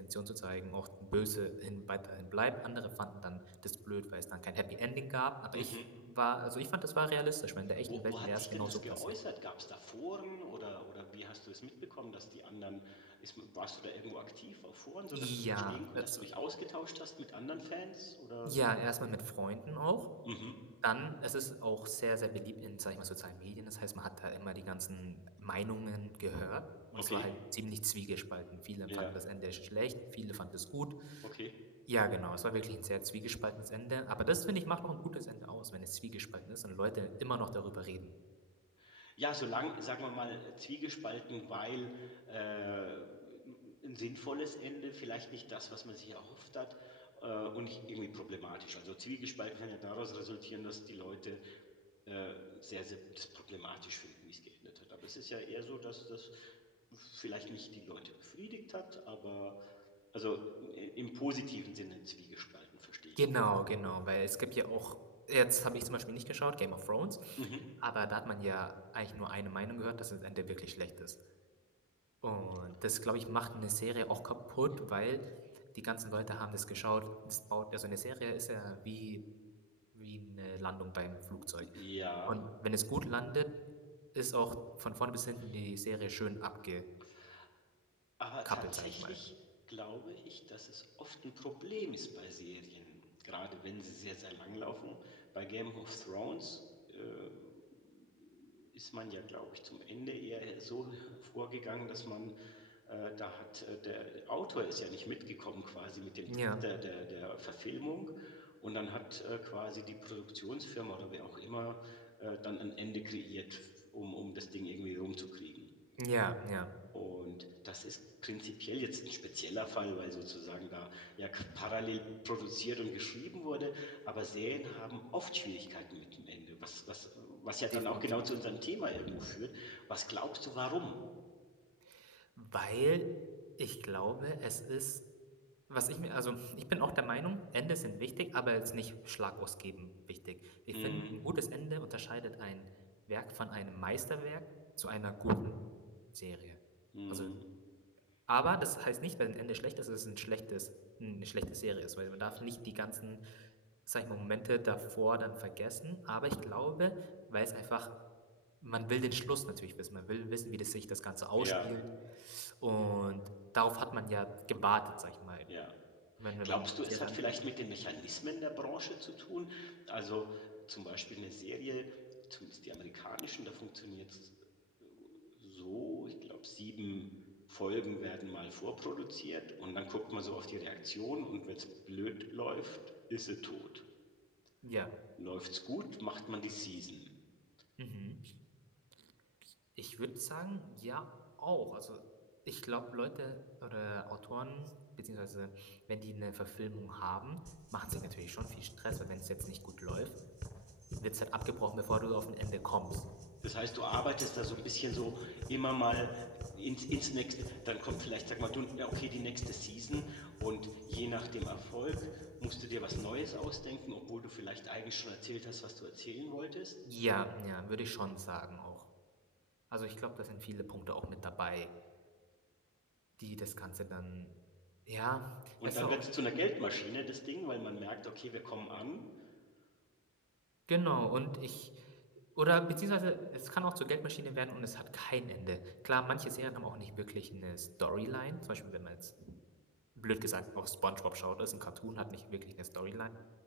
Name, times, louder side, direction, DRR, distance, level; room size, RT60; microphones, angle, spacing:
voice 1, 0.0-5.8 6.1-9.0 15.1-16.3 18.4-20.1 20.8-26.7 26.9-31.3 31.9-38.1 55.0-55.1 63.2-65.0 65.3-67.4 67.8-71.1 72.2-75.3 75.7-79.2 79.9-81.9 82.3-83.5 84.1-86.9 88.4-89.2 106.3-106.6 116.0-116.7 127.7-128.0 129.1-129.3 131.9-133.1 133.6-135.0 135.7-142.7 143.1-144.4 144.8-145.6 146.1-146.6 147.1-147.3 148.3-150.7 151.0-153.5 153.9-157.9 158.6-161.8 162.1-163.3 163.5-165.5 166.2-166.6 167.0-167.3 184.6-184.9 187.8-188.2 189.4-191.1 191.4-192.0 192.5-197.4 197.7-200.1 201.0-203.0 216.8-218.8 219.7-221.7 223.2-224.3 224.9-226.0 230.7-231.9 232.4-239.4 240.0-243.1, right 4 dB, 85° right, 10 dB, 1.7 m, -38 dB
voice 2, 5.5-5.9 7.9-15.3 15.7-18.6 20.2-20.6 27.0-27.3 28.9-29.1 31.3-31.5 38.8-51.6 52.1-56.6 56.9-59.8 60.1-63.2 67.4-67.6 81.7-82.4 87.1-87.5 88.2-89.3 89.7-96.6 96.9-97.5 97.9-106.3 106.6-115.7 116.9-117.4 117.6-131.0 140.7-141.1 146.9-147.4 161.4-161.7 165.5-165.7 166.2-172.0 172.3-174.3 174.8-177.0 177.5-182.8 183.1-183.8 185.2-187.1 203.4-206.3 206.5-216.8 225.6-229.3, left 1 dB, 25° left, 3 dB, 3.4 m, -43 dB
sound 1, 197.5-213.5, right 1 dB, 35° right, 4.5 m, -45 dB
26.5 x 25.5 x 8.8 m, 1.5 s
head